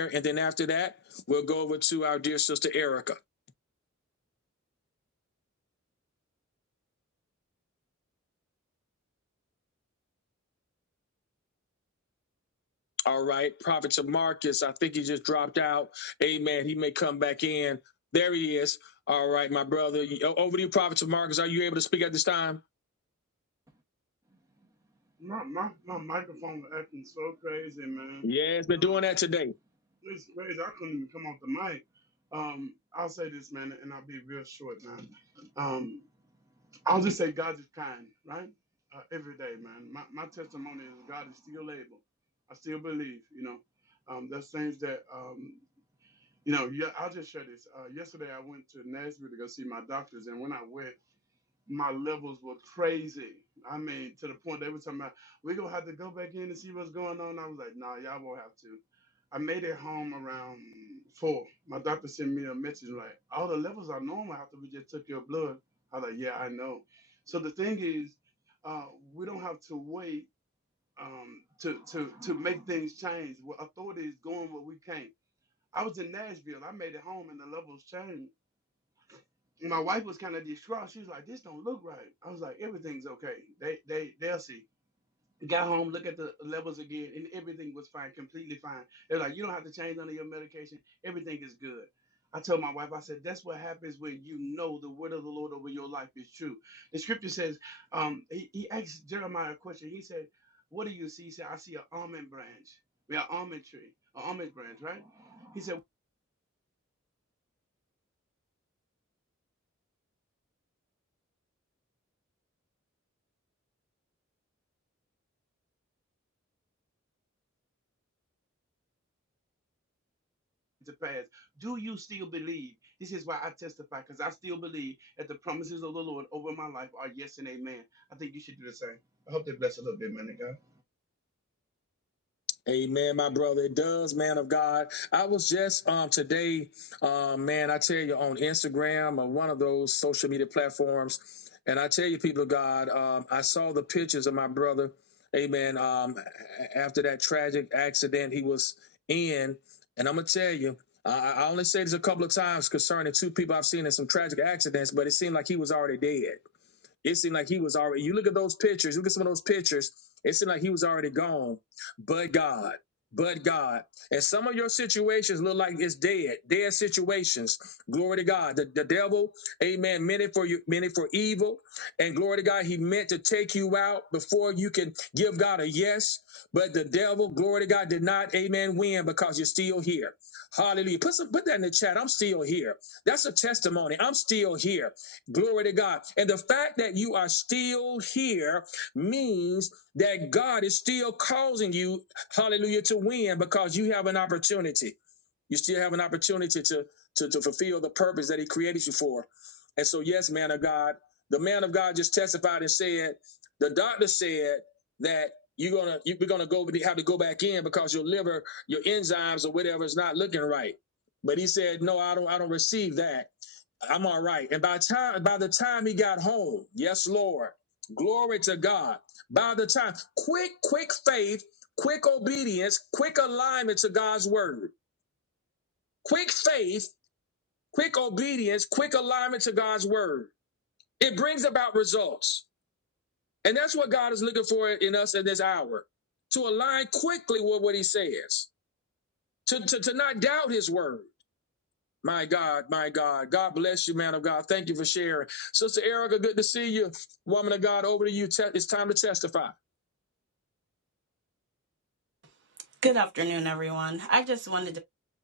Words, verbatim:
And then after that, we'll go over to our dear sister Erica. All right, Prophet Marcus, I think he just dropped out. Amen. He may come back in. There he is. All right, my brother. Over to you, Prophet Marcus. Are you able to speak at this time? My, my, my microphone was acting so crazy, man. Yeah, it's been doing that today. It's crazy. I couldn't even come off the mic. Um, I'll say this, man, and I'll be real short now. Um, I'll just say God is kind, right? Uh, every day, man. My, my testimony is God is still able. I still believe, you know. Um, there's things that, um, you know, yeah, I'll just share this. Uh, yesterday, I went to Nashville to go see my doctors, and when I went, my levels were crazy. I mean, to the point they were talking about, we're going to have to go back in and see what's going on. I was like, nah, y'all won't have to. I made it home around four. My doctor sent me a message like, all the levels are normal after we just took your blood. I was like, yeah, I know. So the thing is, uh, we don't have to wait um, to, to, to make things change. Well, authority is going where we can't. I was in Nashville. I made it home and the levels changed. My wife was kind of distraught. She was like, this don't look right. I was like, everything's okay. They, they, they'll see. Got home, look at the levels again, and everything was fine, completely fine. They're like, you don't have to change none of your medication. Everything is good. I told my wife, I said, that's what happens when you know the word of the Lord over your life is true. The scripture says, um, he, he asked Jeremiah a question. He said, what do you see? He said, I see an almond branch. We have almond tree, an almond branch, right? He said, to pass. Do you still believe? This is why I testify, because I still believe that the promises of the Lord over my life are yes and amen. I think you should do the same. I hope they bless a little bit, man of God. Amen, my brother. It does, man of God. I was just um today, um, man, I tell you, on Instagram or one of those social media platforms, and I tell you, people of God, um, I saw the pictures of my brother. Amen. Um, after that tragic accident he was in. And I'm going to tell you, I, I only said this a couple of times concerning two people I've seen in some tragic accidents, but it seemed like he was already dead. It seemed like he was already, you look at those pictures, look at some of those pictures, it seemed like he was already gone. But God, but God. And some of your situations look like it's dead, dead situations. Glory to God. The, the devil, amen, meant it for you, meant it for evil. And glory to God, he meant to take you out before you can give God a yes. But the devil, glory to God, did not, amen, win because you're still here. Hallelujah. Put some, put that in the chat. I'm still here. That's a testimony. I'm still here. Glory to God. And the fact that you are still here means that God is still causing you, hallelujah, to win because you have an opportunity. You still have an opportunity to, to, to fulfill the purpose that he created you for. And so, yes, man of God, the man of God just testified and said, the doctor said that You're gonna you're gonna go have to go back in because your liver, your enzymes or whatever is not looking right. But he said, no, I don't I don't receive that. I'm all right. And by time by the time he got home, yes, Lord, glory to God. By the time, quick, quick faith, quick obedience, quick alignment to God's word. Quick faith, quick obedience, quick alignment to God's word. It brings about results. And that's what God is looking for in us in this hour, to align quickly with what he says, to, to, to not doubt his word. My God, my God. God bless you, man of God. Thank you for sharing. Sister Erica, good to see you. Woman of God, over to you. It's time to testify. Good afternoon, everyone. I just wanted to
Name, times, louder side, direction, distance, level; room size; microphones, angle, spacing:
voice 1, 0.0-3.2 13.0-17.8 18.1-18.8 19.1-22.6 28.2-29.5 132.7-141.2 141.7-144.9 145.3-148.7 149.1-149.5 150.0-150.8 151.0-156.4 157.0-159.9 160.2-162.8 163.1-189.7 189.9-194.9 195.5-196.9 197.2-199.2 199.8-201.0 201.3-203.1 203.6-204.6 205.0-210.7 211.2-217.5 217.9-219.0 219.3-221.5 221.8-224.7 226.0-226.9 227.7-230.3 231.0-232.4 233.4-235.8 236.3-238.5 239.5-241.1 242.0-249.5, left 6 dB, 55° left, 0.5 m, -27 dB
voice 2, 25.2-28.2 28.8-28.9 30.0-31.8 32.3-36.0 36.8-38.5 38.9-42.0 42.5-43.6 44.1-45.6 46.5-50.9 51.7-58.8 59.3-65.6 65.9-68.1 68.6-70.2 71.0-75.1 75.7-78.3 79.1-79.2 79.6-84.6 85.4-91.9 92.3-100.3 100.7-102.8 103.1-103.9 104.1-105.8 121.0-129.0 129.3-130.6, equal, 15° right, 0.9 m, -37 dB
voice 3, 252.8-254.8, right 2 dB, 60° right, 0.9 m, -27 dB
7.3 x 2.5 x 2.5 m
head